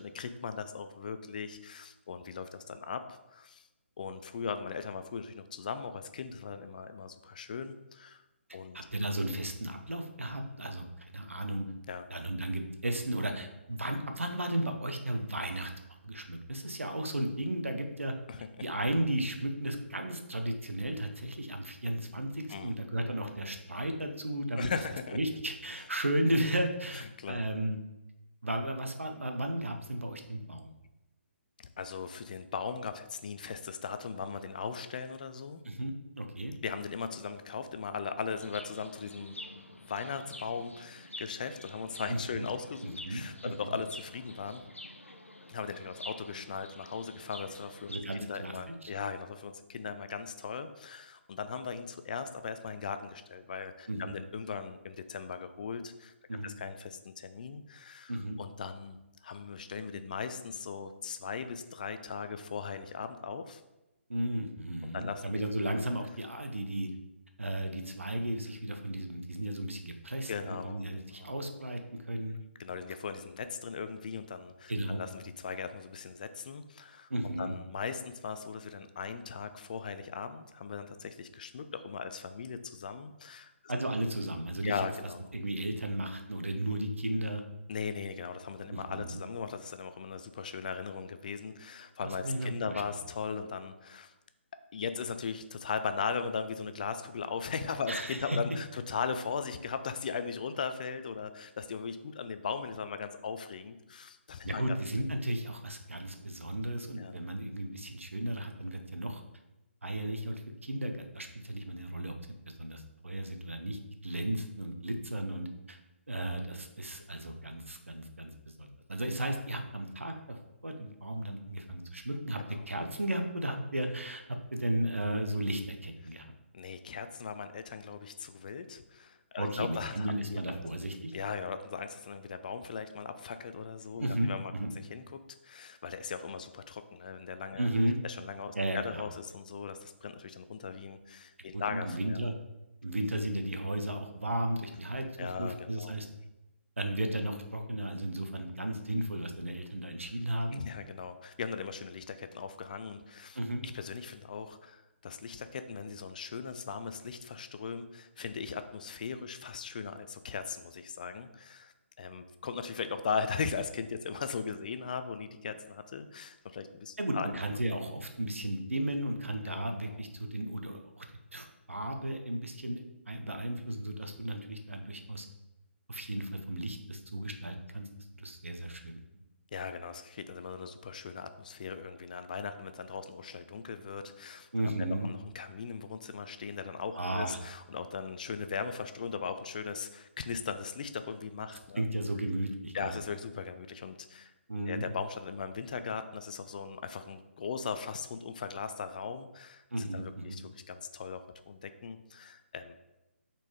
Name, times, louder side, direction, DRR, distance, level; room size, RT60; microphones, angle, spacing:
voice 1, 0.0-3.6 4.0-8.2 8.5-8.8 11.9-12.1 18.3-18.6 22.5-22.8 24.6-25.2 26.9-27.4 31.8-35.6 36.6-44.6 45.5-56.1 56.4-59.0 59.2-63.6 64.8-65.4 70.3-71.3 72.6-83.7 84.6-85.2 87.7-94.1 94.7-104.6 105.0-105.1 107.0-107.1 122.5-122.6 126.5-130.6 131.1-134.5 134.9-135.0 135.4-137.7 138.0-142.2 145.2-146.0 150.5-153.4 153.7-167.3 169.5-170.0 179.5-184.5 184.8-191.8 192.7-194.3 194.7-199.6 199.9-202.7, left 6 dB, 40° left, 10 dB, 0.4 m, -38 dB
voice 2, 8.7-11.7 12.1-18.1 18.6-24.7 25.1-27.8 28.4-30.7 35.6-36.6 42.1-42.5 42.8-43.8 47.9-48.9 53.9-54.1 56.3-56.5 58.1-58.4 64.1-66.9 67.4-72.4 74.7-75.0 77.1-77.6 83.7-84.9 85.3-87.4 88.7-89.2 92.0-92.7 97.9-98.4 104.4-109.2 109.8-115.8 116.1-124.2 124.5-126.3 129.4-131.1 134.0-134.7 137.6-138.0 138.5-139.0 141.5-142.3 142.8-146.1 146.8-150.6 153.3-153.6 167.0-171.1 171.3-175.3 175.9-177.9 178.1-179.0 184.5-185.1 187.0-187.4 191.8-193.0 194.5-194.9 199.7-200.4, right 1 dB, 80° right, 5 dB, 0.9 m, -34 dB
Chirp tweet, 38.3-48.0, left 1 dB, 85° left, 0.8 m, -48 dB
6.0 x 4.2 x 3.7 m, 0.97 s
figure-of-eight pair, 140°, 7 cm